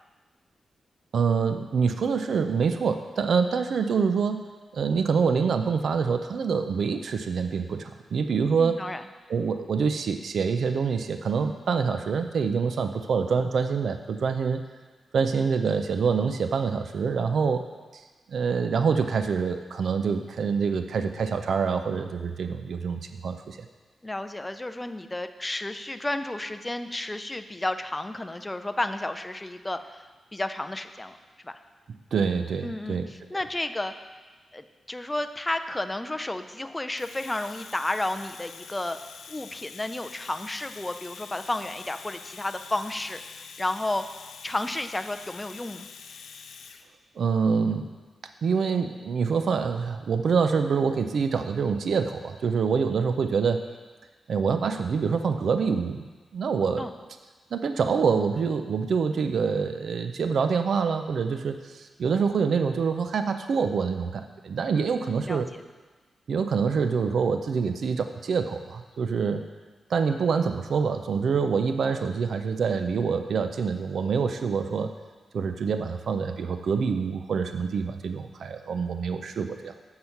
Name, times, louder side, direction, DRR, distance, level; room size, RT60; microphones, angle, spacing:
voice 1, 1.1-4.4 4.7-8.9 9.3-14.6 15.1-23.6 32.1-33.1 47.2-47.9 48.4-53.7 54.3-56.0 56.3-56.9 57.5-65.5 66.3-69.4 69.9-74.9 75.3-79.7, right 5 dB, 70° right, 8 dB, 0.4 m, -26 dB
voice 2, 8.6-9.0 24.0-30.0 30.3-31.2 31.4-31.5 32.6-33.9 34.5-39.0 39.3-43.2 43.6-44.0 44.4-45.9 56.8-56.9 65.0-65.4, left 1 dB, 15° left, 8 dB, 0.4 m, -32 dB
Domestic sounds home sounds, 37.0-46.9, left 6 dB, 90° left, 0.5 m, -45 dB
7.8 x 5.6 x 5.7 m, 1.3 s
wide cardioid pair, 110°, 0 cm